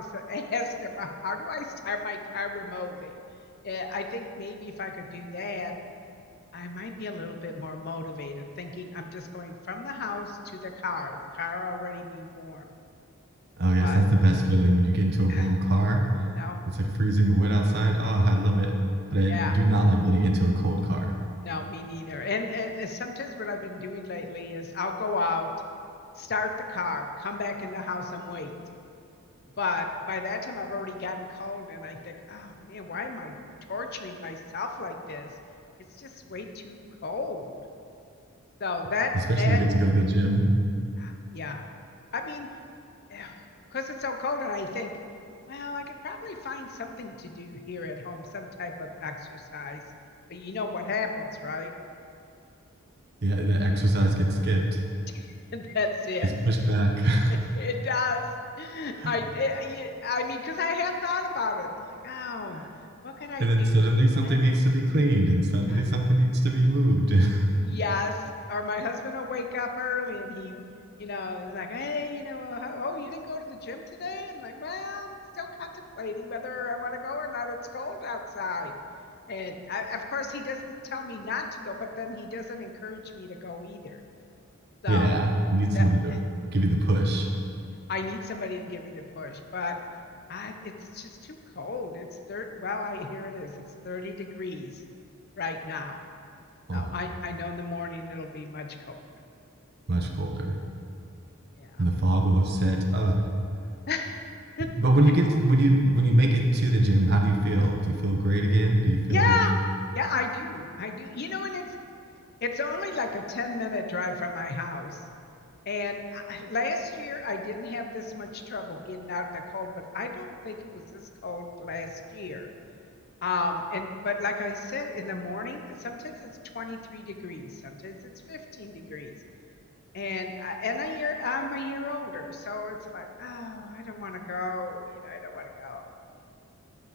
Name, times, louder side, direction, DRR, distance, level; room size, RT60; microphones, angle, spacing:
voice 1, 0.0-3.1 3.6-5.7 6.5-12.7 13.8-14.0 15.3-15.6 16.3-16.6 19.3-19.6 21.4-25.5 26.2-28.6 29.6-33.4 33.7-35.3 36.0-37.6 38.6-39.6 41.0-41.6 42.1-42.5 43.1-43.4 43.7-44.9 45.5-49.8 50.3-51.7 55.1-56.3 57.6-58.2 58.6-62.6 63.0-64.4 65.7-65.8 67.6-70.6 71.0-78.8 79.3-84.0 84.8-85.2 85.7-85.9 87.9-89.8 90.3-94.8 95.4-96.0 96.7-99.0 101.6-101.9 103.9-104.3 104.6-104.7 109.1-109.5 109.9-111.7 112.4-115.0 115.7-122.5 123.2-129.2 129.9-135.8, left 3 dB, 45° left, 5 dB, 0.6 m, -33 dB
voice 2, 13.6-16.0 16.7-18.7 19.1-21.1 39.3-40.5 53.2-54.8 56.4-57.3 59.0-59.1 63.4-67.5 84.9-86.1 86.5-87.3 96.7-96.9 99.9-100.5 101.8-103.2 104.8-109.4, right 1 dB, 45° right, 1 dB, 0.7 m, -22 dB
11.5 x 5.8 x 4.0 m, 2.5 s
head